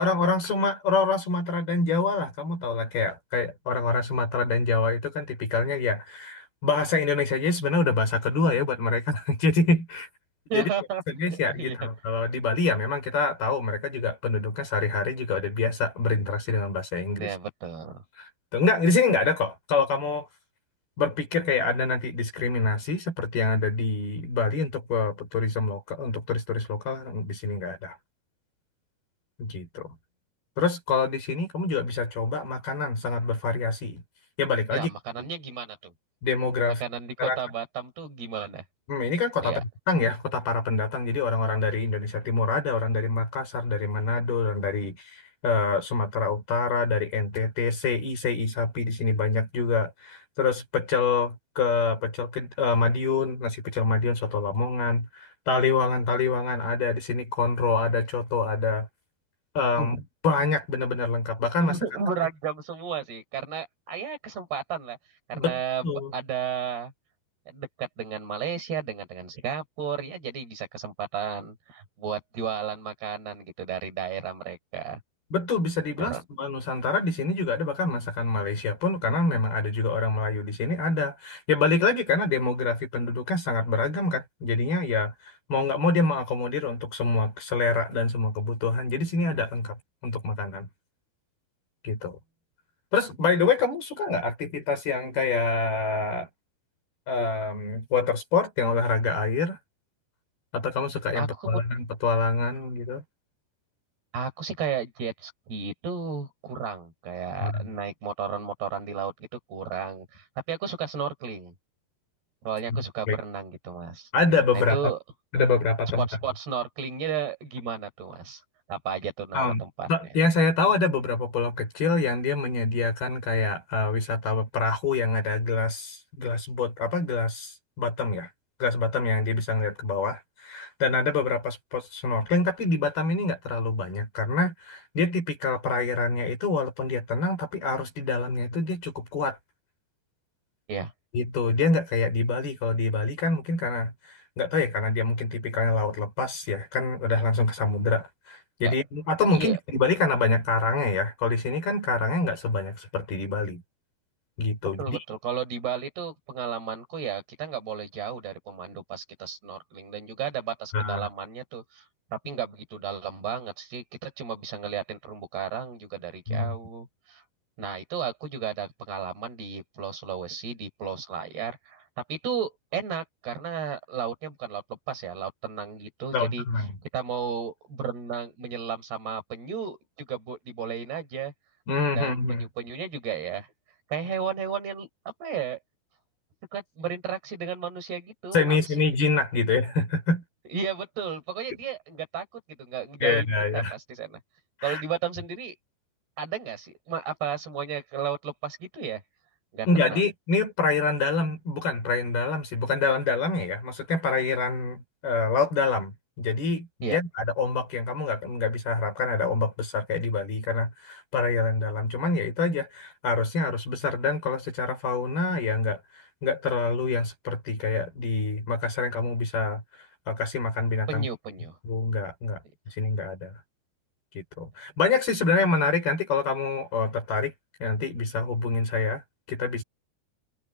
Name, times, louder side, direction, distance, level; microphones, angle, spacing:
voice 1, 0.0-10.1 10.5-10.7 11.1-17.4 18.2-20.3 21.0-28.0 29.4-29.9 30.6-34.0 34.4-34.9 36.2-36.8 37.2-37.4 38.9-39.6 39.9-58.9 59.6-60.0 60.2-61.8 65.3-66.1 75.3-90.7 91.8-92.2 92.9-96.3 97.1-99.6 100.5-103.0 107.4-107.7 112.7-113.2 114.1-114.8 115.3-116.1 119.3-119.6 119.9-128.3 128.6-139.4 141.1-153.6 154.4-155.0 160.7-161.1 166.3-166.6 176.1-176.7 181.7-182.4 188.3-190.2 193.0-193.7 194.6-194.8 199.7-205.9 206.2-219.6 220.1-221.1 221.6-222.4 222.7-223.3 224.2-227.3 227.6-229.0 229.3-229.6, left 4 dB, 70° left, 8.7 m, -26 dB
voice 2, 10.5-11.0 11.3-11.8 17.2-18.0 34.7-35.9 36.6-38.6 39.4-39.6 59.8-60.0 61.6-65.0 65.3-65.9 66.1-66.9 67.5-75.0 76.1-76.2 101.1-101.6 104.1-109.1 109.5-111.5 112.5-114.1 114.5-115.0 116.0-118.4 118.7-119.9 140.7-140.9 148.6-148.7 149.3-149.6 154.8-161.8 162.1-167.2 167.6-171.8 172.1-174.6 174.9-176.5 176.9-181.3 182.0-183.5 183.9-184.9 185.2-185.6 186.5-188.6 190.5-192.3 192.6-193.2 193.5-194.2 194.6-195.5 196.2-199.0 199.5-200.0 206.8-207.0 220.9-221.6, right 7 dB, 75° right, 7.4 m, -33 dB
omnidirectional pair, 4.6 m